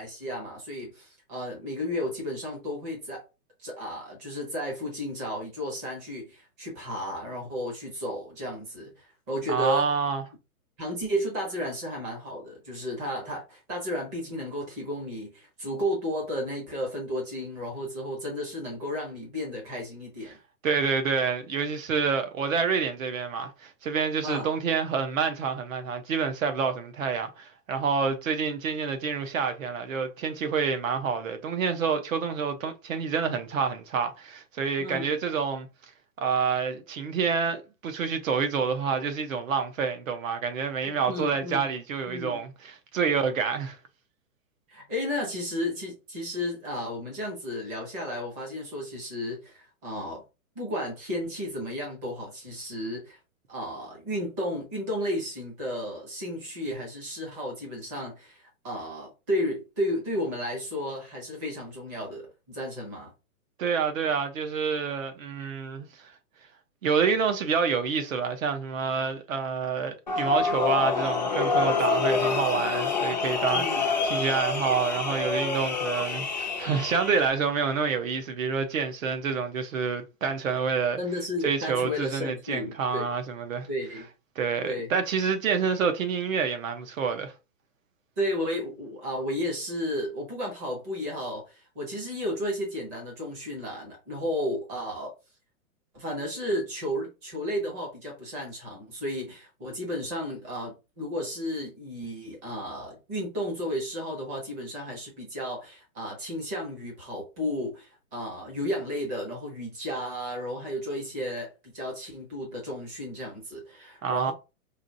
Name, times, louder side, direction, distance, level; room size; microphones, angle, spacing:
voice 1, 0.0-3.2 3.6-9.9 10.8-20.4 24.2-24.5 34.8-35.2 40.9-41.7 42.1-42.4 44.7-50.2 50.6-53.2 53.5-63.1 73.5-73.9 81.0-83.1 83.7-84.1 84.6-84.9 88.2-95.1 95.9-114.3, equal, 10° right, 0.7 m, -33 dB
voice 2, 9.5-10.2 20.6-35.7 36.2-43.8 63.6-66.1 66.8-81.0 81.4-83.7 84.4-87.3 114.0-114.3, right 5 dB, 60° right, 1.0 m, -28 dB
sound 1, 70.1-77.3, left 4 dB, 35° left, 0.4 m, -27 dB
4.7 x 2.7 x 2.7 m
hypercardioid pair, 170°, 45 cm